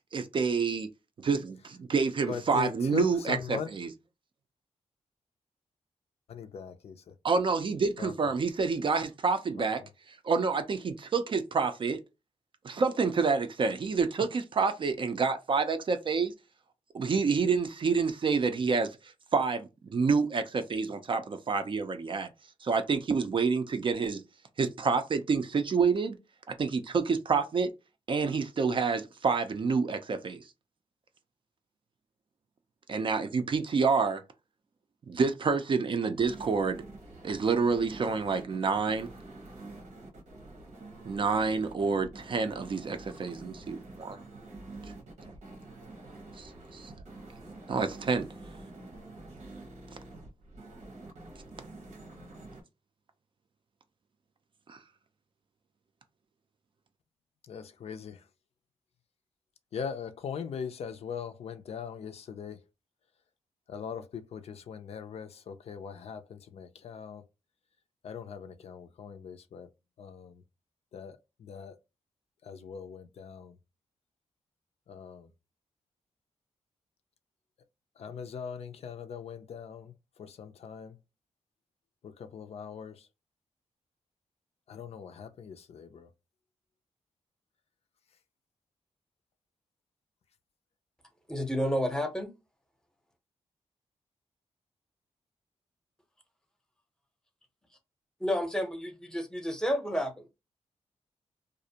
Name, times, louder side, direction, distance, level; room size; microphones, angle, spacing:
voice 1, 0.1-0.9 1.2-3.9 7.2-9.8 10.2-12.0 12.6-16.3 16.9-18.9 19.3-22.3 22.6-24.2 24.6-26.2 26.6-27.7 28.1-30.4 32.9-34.2 35.1-36.8 37.2-39.1 41.0-44.2 46.4-46.9 47.7-48.3 54.7-54.8, right 5 dB, 45° right, 0.4 m, -28 dB
voice 2, 2.3-3.7 6.3-7.1 8.0-8.3 9.6-9.9 57.4-58.3 59.7-62.6 63.7-67.2 68.0-69.7 70.0-70.4 70.9-71.8 72.4-73.6 74.9-75.3 78.0-81.0 82.0-83.1 84.7-86.1, left 7 dB, 60° left, 0.4 m, -40 dB
sound 1, 36.2-52.6, right 2 dB, 90° right, 1.0 m, -47 dB
voice 3, 91.3-92.3 98.2-100.3, equal, 5° left, 0.7 m, -30 dB
2.5 x 2.0 x 2.7 m
cardioid pair, 95°, 12 cm